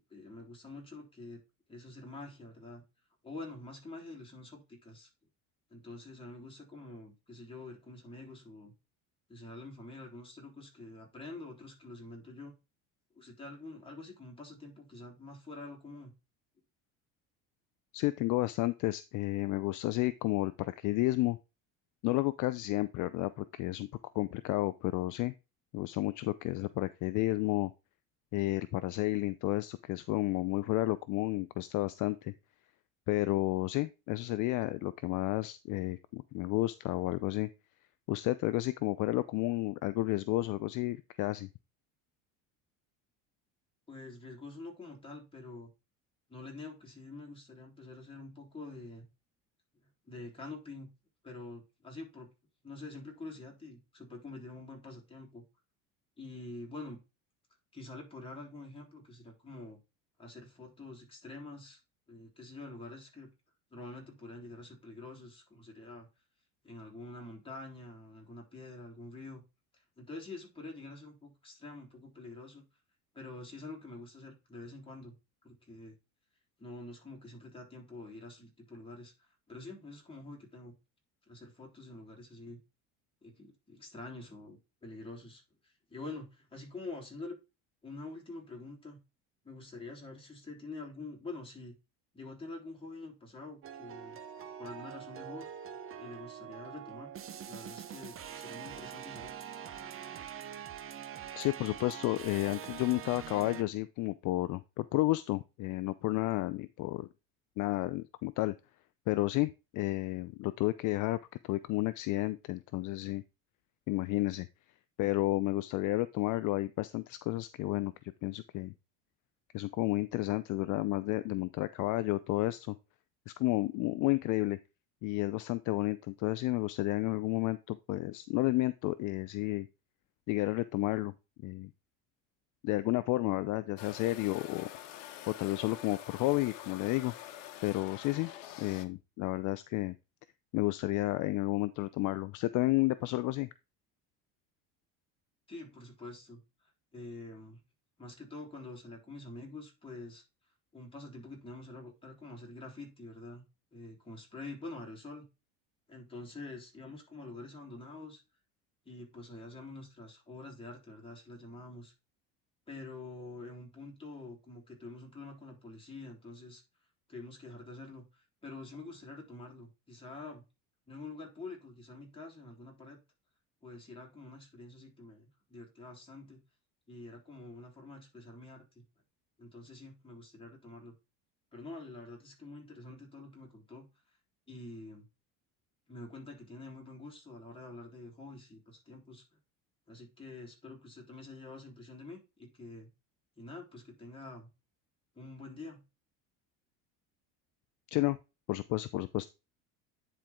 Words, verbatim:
Eh, me gusta mucho lo que es hacer magia, ¿verdad? O bueno, más que magia, ilusiones ópticas. Entonces, a mí me gusta como, qué sé yo, ir con mis amigos o enseñarle a mi familia algunos trucos que aprendo, otros que los invento yo. ¿Usted tiene algún, algo así como un pasatiempo quizá más fuera de lo común? Sí, tengo bastantes. Eh, me gusta así como el paracaidismo. No lo hago casi siempre, ¿verdad? Porque es un poco complicado, pero sí, me gusta mucho lo que es el paracaidismo, eh, el parasailing, todo esto que es como muy fuera de lo común y cuesta bastante. Pero sí, eso sería lo que más eh, como que me gusta o algo así. ¿Usted, algo así como fuera de lo común, algo riesgoso, algo así, qué hace? Pues riesgoso no como tal, pero no les niego que sí me gustaría empezar a hacer un poco de, de canoping, pero así por, no sé, simple curiosidad y se puede convertir en un buen pasatiempo. Y bueno, quizá le podría dar algún ejemplo que sería como hacer fotos extremas, eh, qué sé yo, en lugares que normalmente podrían llegar a ser peligrosos, como sería en alguna montaña, en alguna piedra, algún río. Entonces sí, eso podría llegar a ser un poco extremo, un poco peligroso, pero sí es algo que me gusta hacer de vez en cuando, porque no, no es como que siempre te da tiempo de ir a ese tipo de lugares. Pero sí, eso es como un hobby que tengo, hacer fotos en lugares así eh, que- extraños o peligrosos. Y bueno, así como haciéndole una última pregunta, me gustaría saber si usted tiene algún, bueno, si llegó a tener algún hobby en el pasado que por alguna razón dejó y le gustaría retomar. La verdad es que sería muy interesante saber. Sí, por supuesto. Eh, antes yo montaba a caballo así como por, por puro gusto, eh, no por nada ni por nada como tal. Pero sí, eh, lo tuve que dejar porque tuve como un accidente, entonces sí, imagínese. Pero me gustaría retomarlo. Hay bastantes cosas que, bueno, que yo pienso que, que son como muy interesantes, ¿verdad? Más de, de montar a caballo, todo esto. Es como mu- muy, increíble y es bastante bonito. Entonces sí, me gustaría en algún momento, pues, no les miento, eh, sí, llegar a retomarlo. eh, de alguna forma, ¿verdad? Ya sea serio o, o tal vez solo como por hobby, como le digo. Pero sí, sí, eh, la verdad es que me gustaría en algún momento retomarlo. ¿Usted también le pasó algo así? Sí, por supuesto. Eh, Más que todo cuando salía con mis amigos, pues un pasatiempo que teníamos era, era como hacer graffiti, ¿verdad? Eh, con spray, bueno, aerosol. Entonces íbamos como a lugares abandonados y pues ahí hacíamos nuestras obras de arte, ¿verdad? Así las llamábamos. Pero en un punto como que tuvimos un problema con la policía, entonces tuvimos que dejar de hacerlo. Pero sí me gustaría retomarlo, quizá no en un lugar público, quizá en mi casa, en alguna pared, pues sí era como una experiencia así que me divertía bastante y era como una forma de expresar mi arte. Entonces sí, me gustaría retomarlo. Pero no, la verdad es que muy interesante todo lo que me contó y me doy cuenta que tiene muy buen gusto a la hora de hablar de hobbies y pasatiempos. Así que espero que usted también se haya llevado esa impresión de mí y que, y nada, pues que tenga un buen día. Sí, no, por supuesto, por supuesto.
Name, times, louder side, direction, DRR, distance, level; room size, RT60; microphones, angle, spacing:
voice 1, 0.0-1.4 1.7-2.8 3.2-5.1 5.7-8.7 9.3-12.5 13.1-16.1 43.9-45.7 46.3-49.1 49.7-50.9 51.2-52.3 52.6-55.4 56.2-57.0 57.7-59.8 60.2-61.8 62.1-63.3 63.7-66.1 66.6-69.4 70.0-72.6 73.1-75.1 75.4-76.0 76.6-80.8 81.3-82.6 83.2-87.4 87.8-89.0 89.4-91.8 92.1-94.2 94.6-95.5 96.0-97.1 97.5-99.4 145.5-147.6 148.0-150.2 150.7-153.4 153.7-155.3 155.9-158.2 158.9-161.9 162.7-166.6 167.1-170.4 170.9-173.0 173.6-176.4 176.9-178.8 179.4-180.9 181.5-183.9 184.5-185.1 185.9-189.2 189.9-192.9 193.4-194.5 195.2-195.8, left 2 dB, 15° left, -1 dB, 3.6 m, -47 dB
voice 2, 17.9-21.4 22.0-23.9 24.1-25.3 25.7-27.7 28.3-32.3 33.1-37.5 38.1-41.5 101.4-107.1 107.6-108.5 109.1-111.2 111.4-113.2 113.9-114.5 115.0-117.9 118.2-118.7 119.5-122.8 123.3-124.6 125.0-129.7 130.3-131.1 131.4-131.7 132.6-134.7 135.3-137.1 137.6-138.3 138.6-140.0 140.5-143.5 197.9-198.2 198.5-199.3, left 18 dB, 55° left, 15 dB, 0.5 m, -31 dB
sound 1, 93.6-103.6, right 9 dB, 35° right, 0.9 m, -44 dB
sound 2, 133.8-138.9, left 12 dB, 85° left, 1.0 m, -47 dB
10.0 x 4.5 x 3.6 m, 0.28 s
supercardioid pair, 105°, 37 cm